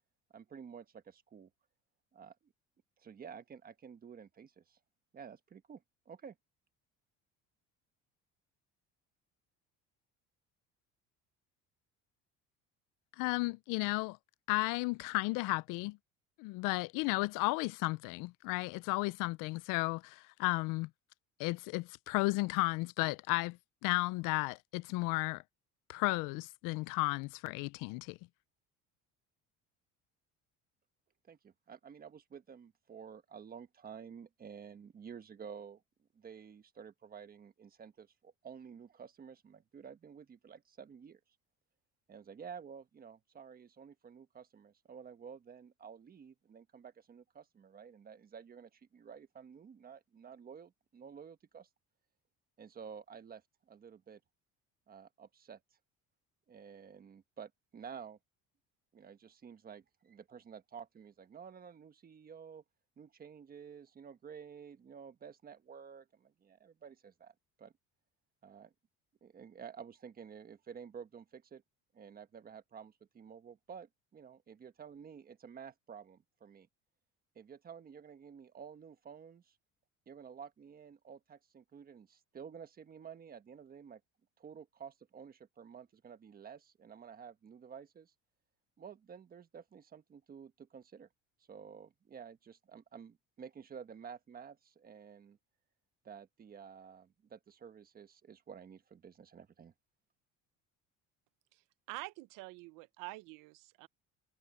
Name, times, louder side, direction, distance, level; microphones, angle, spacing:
voice 1, 0.3-1.5 2.1-2.5 3.0-4.8 5.1-6.3 31.2-35.8 36.1-41.2 42.1-51.7 52.6-54.2 54.9-55.6 56.5-58.2 58.9-62.6 63.0-67.7 68.4-68.7 69.2-71.6 71.9-76.7 77.3-79.6 80.1-84.0 84.4-88.1 88.8-91.1 91.5-95.4 96.0-99.7, right 7 dB, 30° right, 1.3 m, -51 dB
voice 2, 13.2-14.2 14.5-16.0 16.4-20.9 21.4-25.4 25.9-28.2, left 24 dB, 80° left, 0.5 m, -34 dB
voice 3, 101.9-103.9, right 22 dB, 85° right, 0.8 m, -46 dB
cardioid pair, 140°, 32 cm